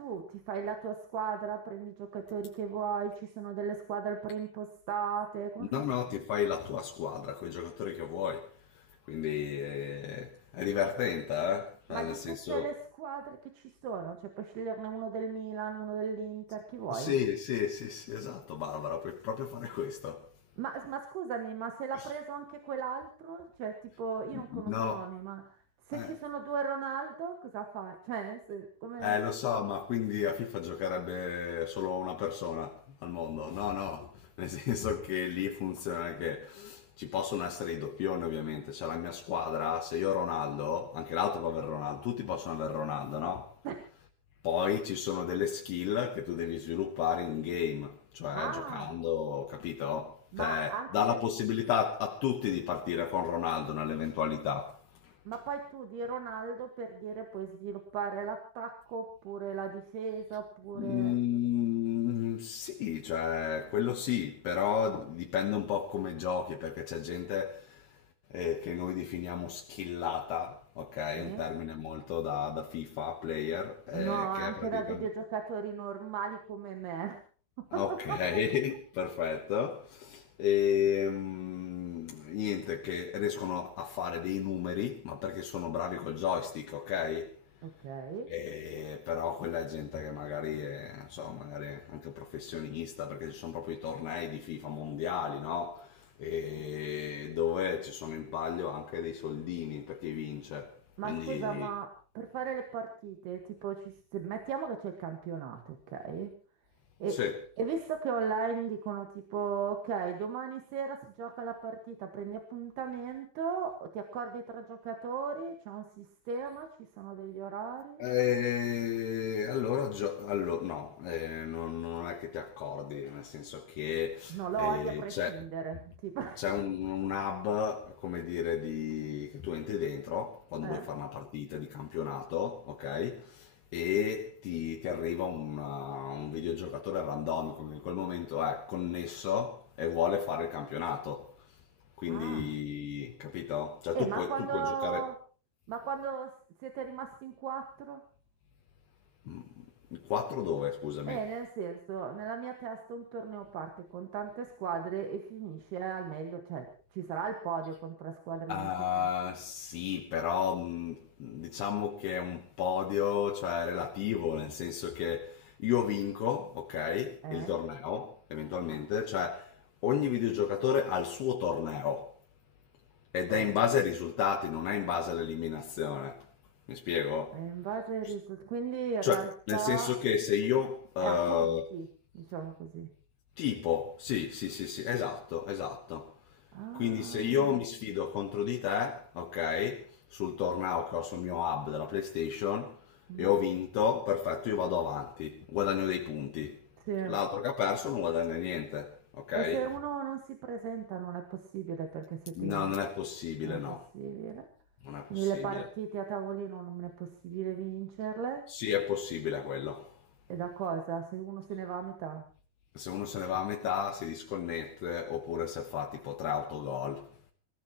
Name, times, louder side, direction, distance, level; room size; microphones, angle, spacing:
voice 1, 0.0-5.8 11.9-17.2 20.6-25.6 25.9-29.2 43.7-43.8 48.3-48.9 50.3-51.2 55.3-61.2 71.2-71.5 73.9-77.2 77.7-77.8 78.1-78.4 87.6-88.3 101.0-106.3 107.0-107.2 107.6-116.7 117.0-118.0 124.3-126.4 130.6-130.9 142.1-142.5 144.0-145.2 145.7-146.3 146.6-148.0 151.1-158.7 167.2-167.5 173.3-173.5 177.3-179.9 181.0-181.9 182.2-182.9 186.5-187.6 193.1-193.3 196.9-197.2 199.4-202.7 203.4-204.5 205.1-208.5 210.3-212.3, right 7 dB, 75° right, 3.7 m, -37 dB
voice 2, 5.6-12.7 16.9-20.3 21.9-22.0 24.3-25.1 25.9-26.1 29.0-43.5 44.4-55.1 60.8-68.0 68.3-75.1 77.7-87.4 88.3-100.7 101.0-101.7 107.1-107.4 118.0-125.4 126.4-141.5 142.0-145.1 149.3-149.7 149.9-151.2 158.5-172.1 173.1-176.3 176.7-177.4 178.0-178.1 179.0-181.7 183.4-186.1 186.7-196.6 197.1-199.6 202.4-203.9 204.8-205.6 208.5-210.0 212.7-217.1, left 9 dB, 75° left, 3.2 m, -33 dB
28.0 x 16.5 x 3.1 m
omnidirectional pair, 4.8 m